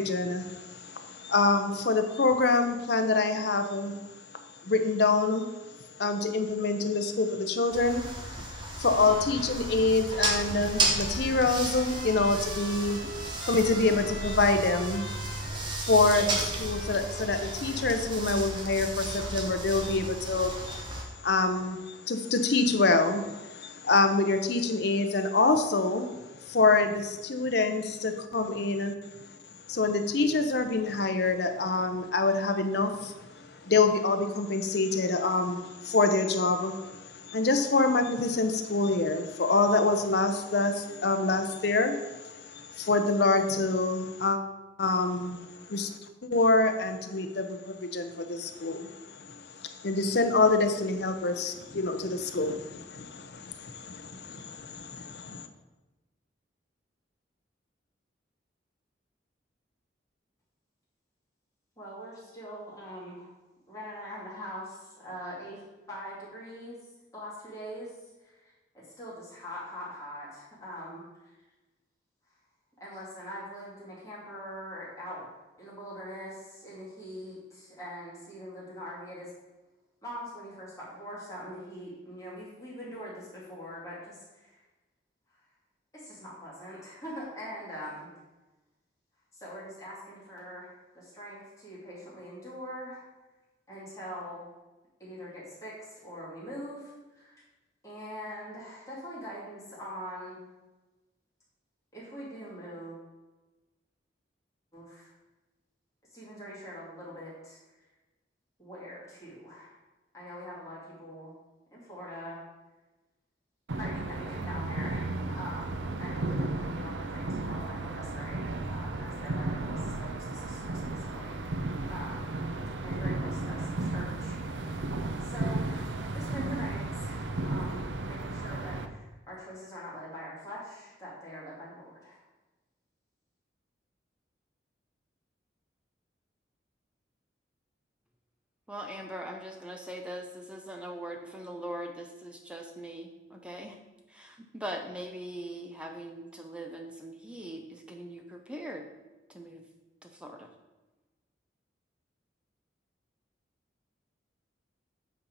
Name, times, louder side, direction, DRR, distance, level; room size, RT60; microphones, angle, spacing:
voice 1, 0.0-3.9 4.6-5.5 6.0-13.0 13.4-15.2 15.8-20.8 21.2-26.1 26.5-28.9 29.7-44.4 44.8-45.4 45.7-45.9 46.2-48.9 49.3-55.5, left 3 dB, 60° left, 7 dB, 0.7 m, -26 dB
sound 1, 7.7-21.0, right 2 dB, 25° right, 1.0 m, -34 dB
Trumpet, 9.9-18.1, right 1 dB, 55° right, 1.6 m, -45 dB
voice 2, 61.8-63.3 63.7-65.6 65.9-66.8 67.1-71.3 72.8-75.3 75.6-79.3 80.0-84.6 85.3-85.4 85.9-88.1 89.3-93.1 93.7-94.5 95.0-97.4 97.8-100.4 101.9-103.0 104.7-105.1 106.1-107.6 108.6-109.8 110.1-111.3 111.7-112.4 113.7-122.3 122.8-124.8 125.2-132.2, equal, 15° left, -8 dB, 2.7 m, -43 dB
sound 2, 113.7-128.9, right 2 dB, 80° right, 0.7 m, -34 dB
voice 3, 138.7-143.8 144.1-148.9 149.3-149.6 150.0-150.5, right 1 dB, 5° right, 3 dB, 0.6 m, -41 dB
8.4 x 4.4 x 5.5 m, 1.1 s
head